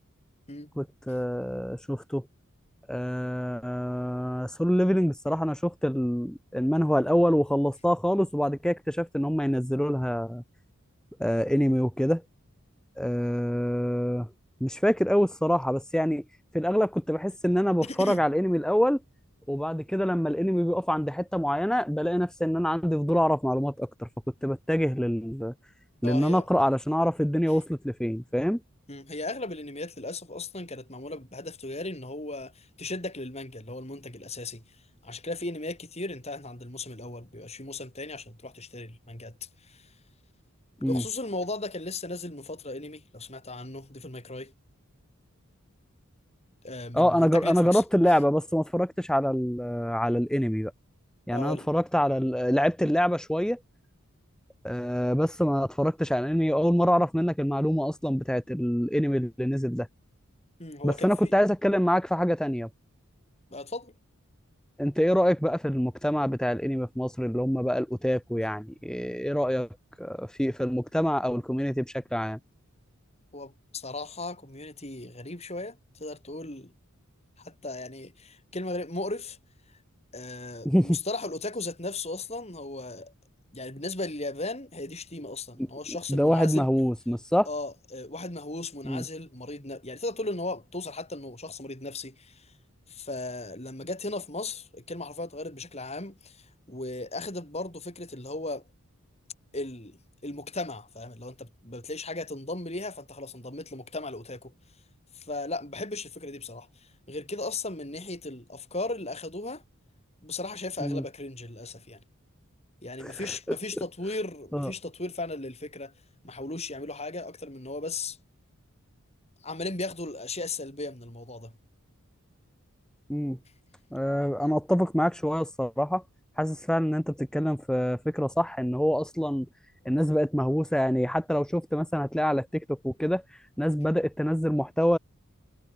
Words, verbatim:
كنت آه، شفته. آه سولو ليفلنج الصراحة أنا شفت ال- المانهوا الأول وخلصتها خالص، وبعد كده اكتشفت إن هم ينزلوا لها آه أنمي وكده. آه مش فاكر أوي الصراحة، بس يعني في الأغلب كنت بحس إن أنا بتفرج على الأنمي الأول، وبعد كده لما الأنمي بيقف عند حتة معينة بلاقي نفسي إن أنا عندي فضول أعرف معلومات أكتر، فكنت بتجه لل اه لأن أنا هي أقرأ علشان أعرف الدنيا وصلت لفين، فاهم؟ مم. هي اغلب الانميات للاسف اصلا كانت معموله بهدف تجاري، ان هو تشدك للمانجا اللي هو المنتج الاساسي. عشان كده في انميات كتير انتهت عند الموسم الاول، بيبقاش في موسم تاني عشان تروح تشتري المانجات. مم. بخصوص الموضوع ده كان لسه نازل من فتره انمي، لو سمعت عنه، ديفل ماي كراي، من اه انا انتاج جر... انا نتفليكس. جربت اللعبه بس ما اتفرجتش على ال... على الانمي بقى. يعني انا اه اتفرجت على ال... لعبت اللعبه شويه. آه بس ما اتفرجتش على الانمي، اول مره اعرف منك المعلومه اصلا بتاعت الانمي اللي نزل ده. مم. هو بس كان انا كنت في. عايز اتكلم معاك في حاجه تانية. لا، اتفضل. انت ايه رايك بقى في المجتمع بتاع الانمي في مصر اللي هم بقى الاوتاكو؟ يعني ايه رايك في في المجتمع او الكوميونتي بشكل عام؟ هو بصراحه كوميونتي غريب شويه، تقدر تقول. حتى يعني كلمه غريب، مقرف. آه، مصطلح الاوتاكو ذات نفسه اصلا هو، يعني بالنسبه لليابان هي دي شتيمه اصلا، ان هو الشخص ده واحد المنعزل. مهووس مش صح؟ اه آه، واحد مهووس مم. منعزل مريض ن... يعني تقدر تقول ان هو توصل حتى انه شخص مريض نفسي. فلما جت هنا في مصر الكلمه حرفيا اتغيرت بشكل عام، واخدت برضه فكره اللي هو ال- المجتمع، فاهم؟ اللي هو انت ما بتلاقيش حاجه تنضم ليها، فانت خلاص انضميت لمجتمع الاوتاكو. فلا، ما بحبش الفكره دي بصراحه. غير كده اصلا من ناحيه الافكار اللي اخدوها، بصراحه شايفها مم. اغلبها كرنج للاسف يعني. يعني مفيش مفيش تطوير اه. مفيش تطوير فعلا للفكره. ما حاولوش يعملوا حاجه اكتر من ان هو بس عمالين بياخدوا الاشياء السلبيه من الموضوع ده. مم. آه، انا اتفق معاك شويه الصراحه. حاسس فعلا ان انت بتتكلم في فكره صح، ان هو اصلا الناس بقت مهووسه. يعني حتى لو شفت مثلا هتلاقي على التيك توك وكده ناس بدات تنزل محتوى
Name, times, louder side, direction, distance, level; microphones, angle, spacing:
voice 1, 0.8-2.2 2.9-10.4 11.2-12.2 13.0-14.3 14.6-16.2 16.5-19.0 19.5-24.1 24.4-25.5 26.0-28.6 40.8-41.0 46.9-50.7 51.3-53.6 54.6-59.9 60.8-62.7 64.8-69.7 70.0-72.4 80.6-81.0 86.1-87.5 88.8-89.0 110.8-111.0 113.0-113.3 114.5-114.7 123.1-123.4 123.9-126.0 126.4-129.5 129.8-133.2 133.6-135.0, equal, 5° left, 1.3 m, -25 dB
voice 2, 17.8-18.2 26.0-26.4 28.9-34.6 35.0-39.9 40.8-44.5 46.6-47.8 51.3-51.7 60.6-61.3 63.5-63.9 73.3-76.7 77.4-79.4 80.1-83.1 83.5-86.7 87.5-92.5 92.9-98.6 99.5-104.5 105.1-106.7 107.1-109.6 110.2-112.0 112.8-115.9 116.2-118.2 119.4-121.5 124.4-124.5, left 2 dB, 30° left, 5.6 m, -36 dB
head